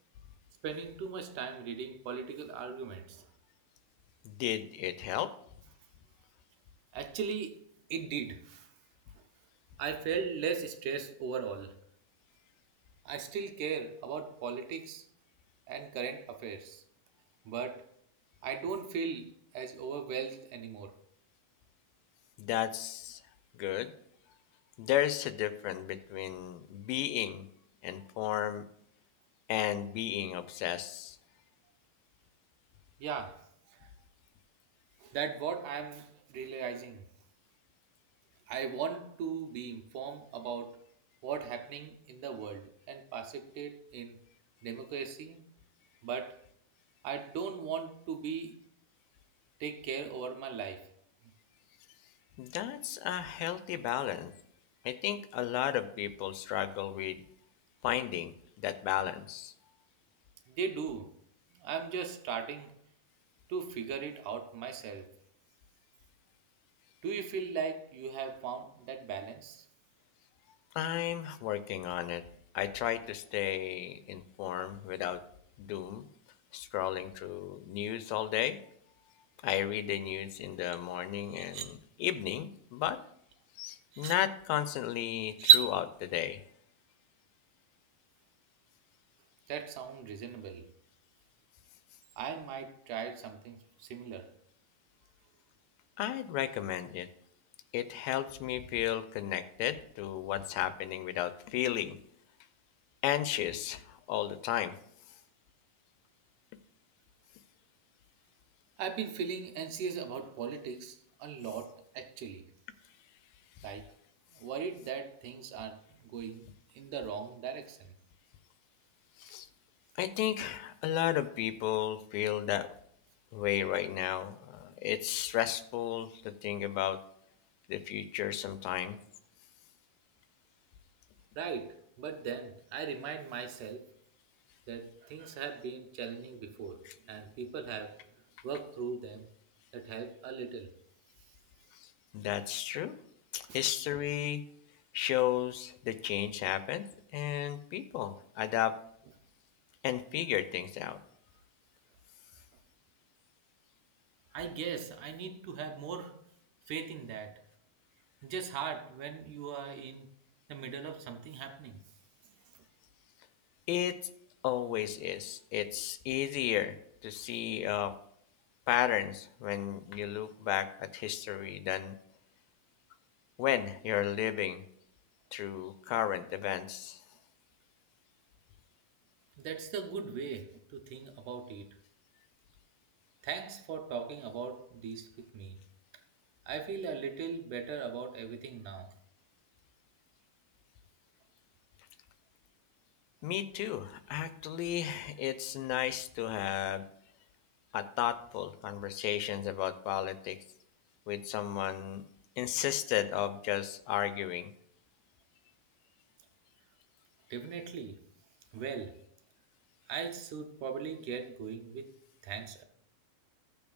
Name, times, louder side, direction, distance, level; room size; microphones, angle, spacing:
voice 1, 0.6-3.3 6.9-7.6 7.9-8.7 9.2-9.3 9.8-11.8 13.1-15.0 15.7-16.8 17.5-17.9 18.4-20.9 33.0-33.9 35.0-37.1 38.5-40.8 41.2-44.2 44.6-45.4 46.0-46.4 47.0-48.6 49.6-50.9 60.5-61.1 61.5-62.8 63.5-65.1 67.0-69.7 74.5-74.7 89.5-90.7 92.2-94.3 108.8-112.5 113.6-113.9 114.3-117.9 119.3-119.4 131.4-133.9 134.7-138.0 138.4-139.3 139.7-140.7 143.5-143.6 154.3-156.2 156.7-157.4 158.2-160.1 160.5-161.8 179.4-181.7 183.2-185.6 186.5-188.9 207.3-208.0 208.5-209.0 209.9-211.9 212.2-212.6, right 6 dB, 75° right, 2.0 m, -39 dB
voice 2, 4.2-5.3 22.4-23.2 23.5-23.9 24.8-27.4 27.8-28.6 29.5-31.2 52.4-54.3 54.8-57.2 57.8-58.3 58.6-59.5 70.7-72.2 72.6-75.2 75.6-76.1 76.5-78.6 79.4-83.0 83.6-86.4 96.0-97.1 97.7-102.0 103.0-104.8 119.2-119.5 120.0-122.7 123.3-127.0 127.7-129.0 136.9-137.0 141.7-142.9 143.3-144.4 144.9-146.8 147.1-148.7 149.8-151.0 163.7-163.9 164.4-166.8 167.0-167.9 168.7-172.0 173.4-174.6 175.3-177.0 193.2-196.8 197.7-200.4 201.1-202.0 202.4-204.5, left 12 dB, 85° left, 2.4 m, -33 dB
sound 1, 80.7-80.8 81.2-81.7 83.3-83.4 83.9-84.2 85.3-85.7, right 9 dB, 90° right, 1.6 m, -25 dB
16.0 x 7.0 x 2.4 m
omnidirectional pair, 4.1 m